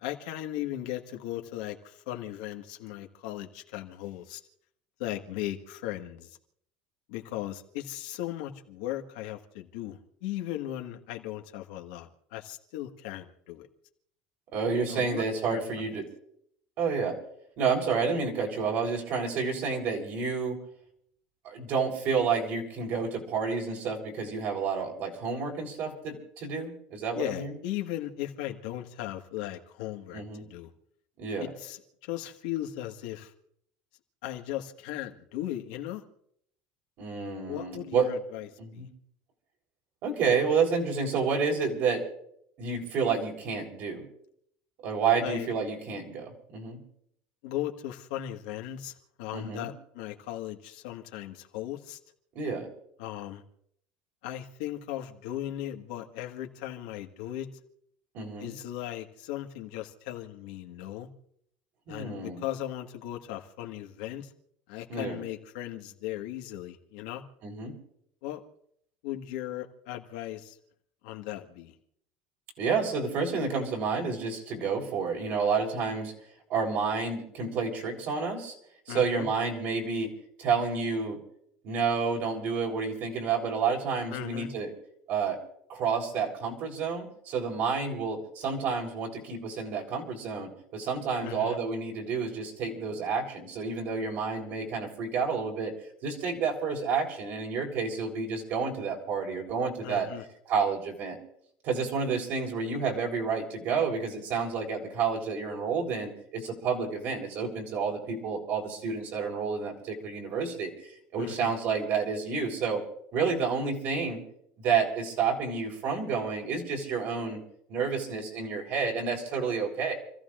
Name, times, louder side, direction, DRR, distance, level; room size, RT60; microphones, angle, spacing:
voice 1, 0.0-4.4 5.0-6.4 7.1-13.7 14.9-15.6 27.1-30.7 31.4-33.3 34.2-36.0 37.4-38.5 38.7-38.9 45.2-45.5 47.4-52.0 53.0-53.4 54.2-57.5 58.4-61.1 61.9-64.3 64.7-67.2 68.2-68.4 69.0-70.6 71.0-71.7 78.9-79.3 84.1-84.5 91.2-91.6 99.8-100.2 111.2-111.5, left 13 dB, 90° left, 3 dB, 1.6 m, -37 dB
voice 2, 14.5-16.1 16.8-17.2 17.6-20.6 21.4-27.5 30.1-30.4 31.2-31.5 37.0-38.1 38.6-38.9 40.0-42.0 42.6-44.0 44.8-46.8 49.3-49.7 52.3-52.7 58.1-58.5 61.9-62.4 64.9-65.2 67.4-67.8 72.6-76.1 76.5-78.5 78.9-80.1 80.4-81.2 81.6-84.7 85.1-85.4 85.7-95.7 96.0-100.1 100.5-101.2 101.6-110.7 111.1-112.8 113.1-114.2 114.6-117.4 117.7-119.9, right 5 dB, 55° right, 1 dB, 3.9 m, -30 dB
29.5 x 14.5 x 2.5 m, 0.70 s
cardioid pair, 140°, 4 cm